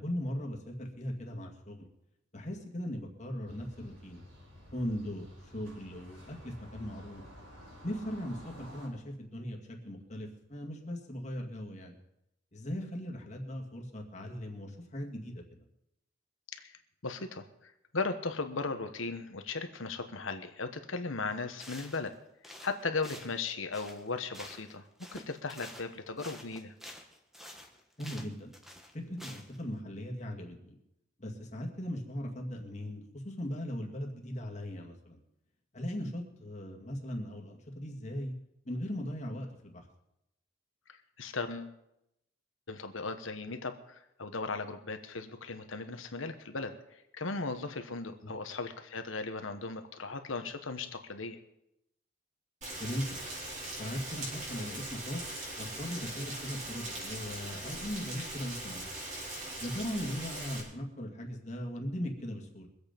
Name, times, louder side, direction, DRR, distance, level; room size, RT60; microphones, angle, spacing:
voice 1, 0.0-1.9 2.3-4.2 4.7-7.2 7.8-12.0 12.5-15.6 28.0-28.5 28.9-30.8 31.2-35.2 35.7-38.3 38.6-39.9 48.2-48.3 52.8-53.2 53.8-55.2 55.6-58.9 59.6-62.7, equal, 35° left, 0 dB, 2.1 m, -39 dB
sound 1, 3.5-8.9, equal, 80° right, 4.4 m, -51 dB
voice 2, 17.0-22.1 22.6-26.7 41.2-41.7 42.7-46.7 47.1-51.4, left 3 dB, 85° left, 8 dB, 1.3 m, -37 dB
sound 2, 21.3-21.4 21.6-22.1 22.4-24.7 25.0-29.6, left 1 dB, ahead, 1.3 m, -49 dB
Rain, 52.6-60.6, right 1 dB, 40° right, 4.5 m, -40 dB
23.0 x 8.1 x 5.3 m, 0.84 s
head